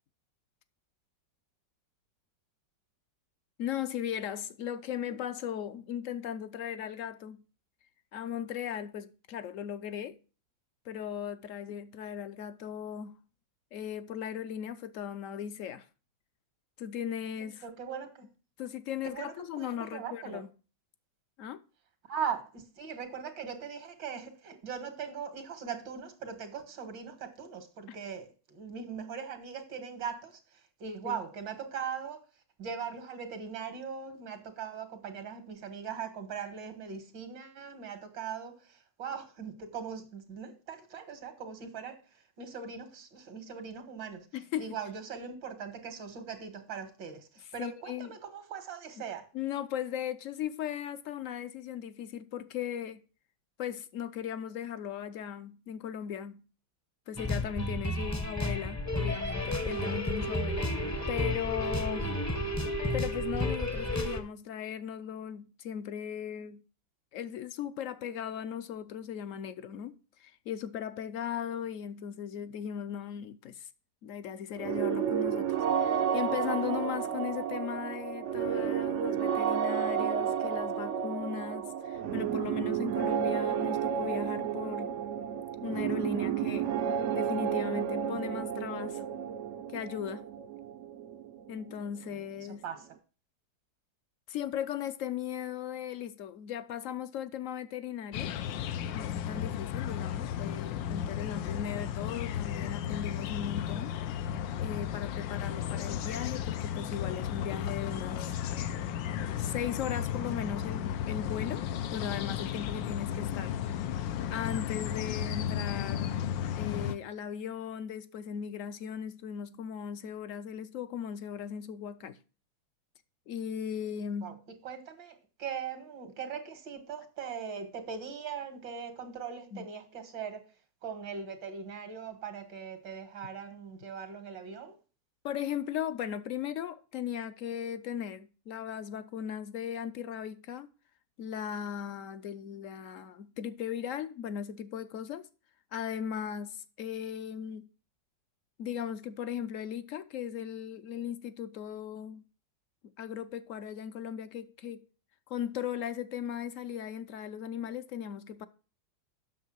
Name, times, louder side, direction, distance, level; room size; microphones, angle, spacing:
voice 1, 3.6-7.4 8.1-10.2 10.9-13.2 13.7-15.9 16.8-17.6 18.6-20.5 21.4-21.6 27.9-28.0 31.0-31.2 44.3-44.8 47.6-48.1 49.3-53.0 53.6-56.4 57.1-62.2 62.9-66.6 67.1-73.7 74.0-85.0 85.6-89.0 89.7-90.3 91.5-92.6 94.3-98.3 98.9-104.0 104.6-108.4 109.4-111.6 111.9-113.6 114.3-116.2 116.5-122.2 123.3-124.4 129.5-129.7 135.2-140.7 141.2-145.3 145.7-147.7 148.6-152.2 153.0-154.8 155.3-158.5, left 9 dB, 65° left, 0.8 m, -37 dB
voice 2, 17.4-18.3 19.1-20.4 22.1-32.2 32.6-44.3 44.6-49.3 92.6-92.9 124.2-124.3 124.6-130.4 130.8-134.8, right 7 dB, 85° right, 2.4 m, -40 dB
sound 1, 57.1-64.2, left 1 dB, 20° left, 0.5 m, -32 dB
sound 2, 74.6-92.2, right 8 dB, 70° right, 0.7 m, -31 dB
sound 3, 98.1-117.0, left 9 dB, 90° left, 1.4 m, -34 dB
8.2 x 6.5 x 6.2 m
omnidirectional pair, 2.0 m